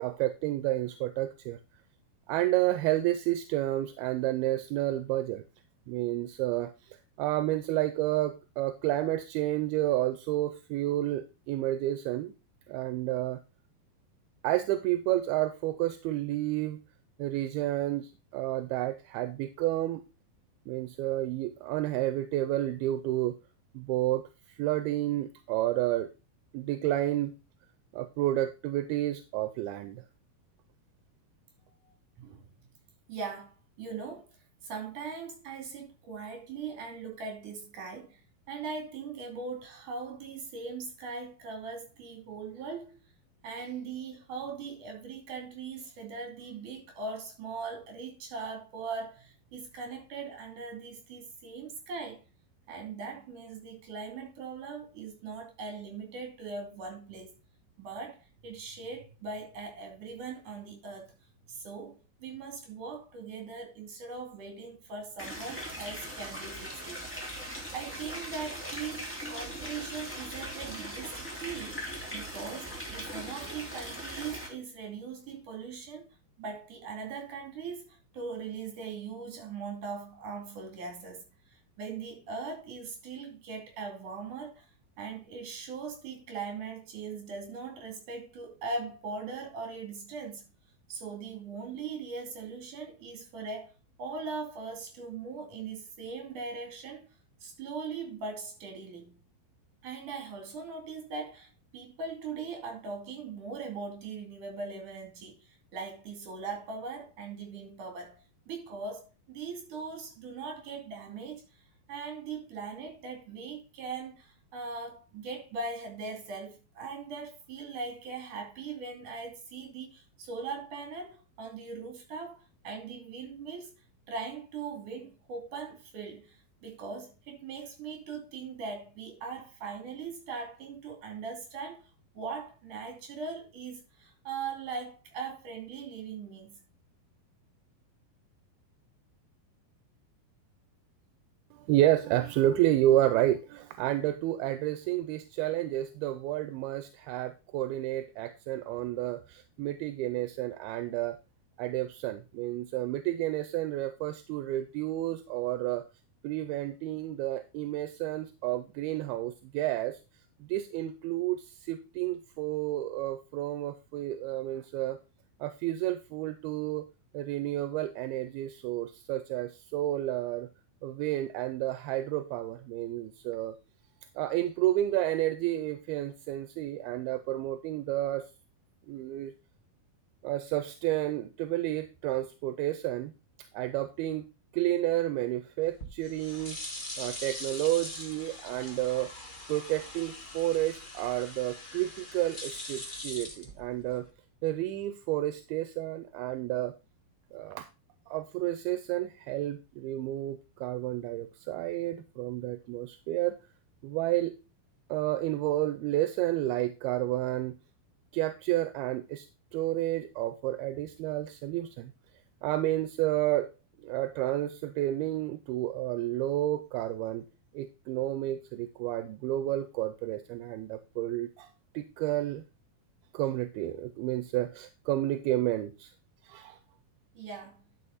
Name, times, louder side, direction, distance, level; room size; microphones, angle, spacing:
voice 1, 0.0-1.6 2.3-5.4 5.9-12.3 12.7-13.4 14.4-16.8 17.2-20.0 20.7-23.4 23.7-24.2 24.5-26.1 26.5-27.3 27.9-30.0 141.5-151.2 151.6-155.8 156.2-160.0 160.4-165.0 165.4-166.9 167.1-170.5 170.8-173.6 174.2-178.2 178.9-179.3 180.2-183.1 183.5-184.3 184.5-186.6 187.0-189.1 189.5-194.1 194.4-196.7 197.3-197.7 198.1-203.4 203.8-204.4 204.9-207.6 208.1-209.3 209.5-211.9 212.4-213.5 213.8-217.3 217.5-221.5 221.7-222.4 223.1-225.9 226.2-226.6, right 15 dB, 85° right, 2.5 m, -30 dB
voice 2, 33.1-34.3 34.6-38.2 38.5-43.0 43.4-52.2 52.7-57.3 57.8-61.1 61.5-67.1 67.4-71.8 72.1-76.1 76.4-81.2 81.8-84.7 85.0-90.4 90.9-93.7 94.0-97.1 97.4-99.2 99.8-105.4 105.7-111.4 111.9-123.7 124.1-126.4 126.6-131.9 132.2-136.6 227.1-227.7, right 4 dB, 55° right, 4.0 m, -40 dB
sound 1, 65.2-74.5, equal, 5° left, 2.5 m, -40 dB
sound 2, 185.6-194.1, left 1 dB, 80° left, 0.4 m, -42 dB
11.0 x 5.7 x 4.0 m
omnidirectional pair, 4.4 m